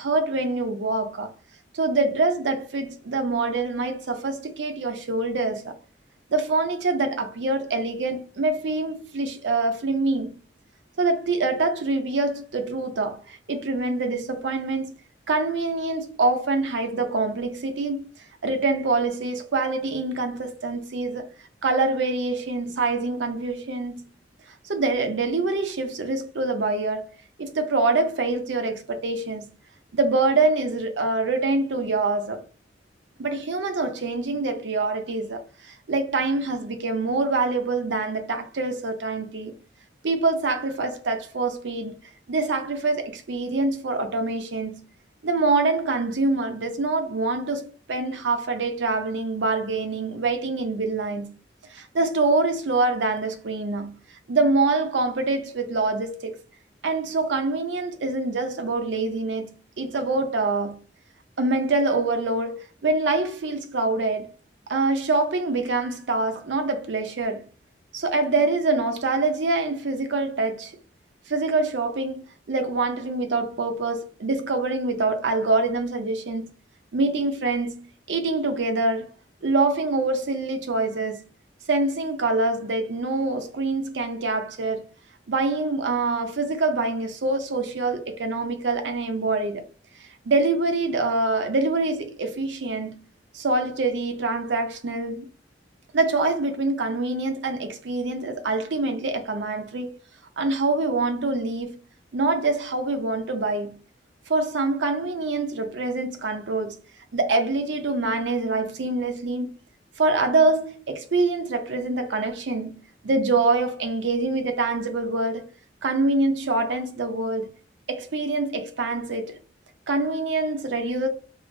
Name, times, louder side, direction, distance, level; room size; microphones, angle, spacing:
voice 1, 0.0-1.3 1.7-5.7 6.3-10.3 11.0-14.9 15.3-18.1 18.4-21.3 21.6-24.1 24.6-27.1 27.4-29.5 29.9-32.4 33.2-39.5 40.0-42.0 42.3-44.9 45.2-51.4 51.7-54.0 54.3-56.4 56.8-60.8 61.4-64.3 64.7-67.5 67.9-70.7 71.3-76.5 76.9-79.1 79.4-81.2 81.7-84.8 85.3-89.7 90.2-93.0 93.3-95.3 95.9-99.9 100.4-101.8 102.1-103.8 104.3-106.8 107.1-109.5 110.0-115.5 115.8-117.5 117.9-119.4 119.9-121.1, right 3 dB, 80° right, 0.6 m, -25 dB
4.8 x 2.0 x 2.6 m
head